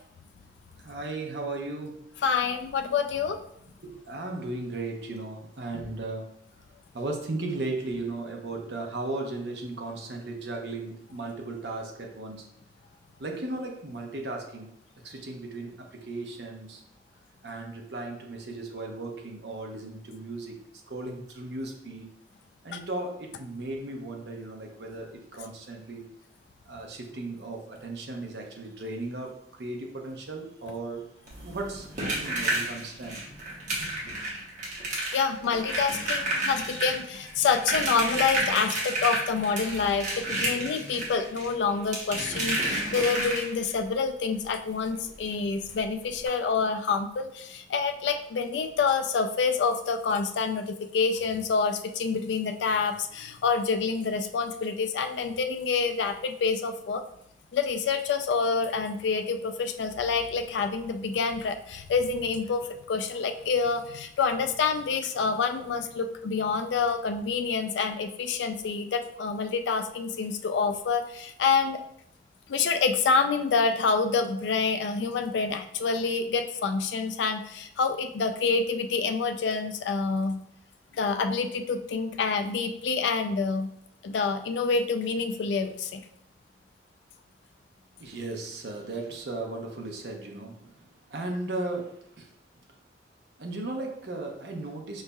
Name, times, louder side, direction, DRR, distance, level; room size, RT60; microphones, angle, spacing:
voice 1, 0.8-2.1 3.8-6.3 6.9-12.5 13.2-14.7 15.0-16.8 17.4-20.6 20.9-22.1 22.6-26.1 26.7-31.1 31.4-33.2 33.7-34.1 88.0-92.3 93.4-95.0, right 2 dB, 75° right, 2 dB, 0.7 m, -36 dB
voice 2, 2.2-3.4 22.7-22.8 35.1-57.0 57.5-71.8 72.5-80.4 80.9-83.7 84.0-86.0, left 5 dB, 85° left, 7 dB, 0.3 m, -27 dB
sound 1, 31.3-43.8 45.2-45.3 45.6-45.8 46.2-46.3, right 1 dB, 45° right, 1.1 m, -31 dB
5.2 x 3.2 x 2.3 m, 0.72 s
head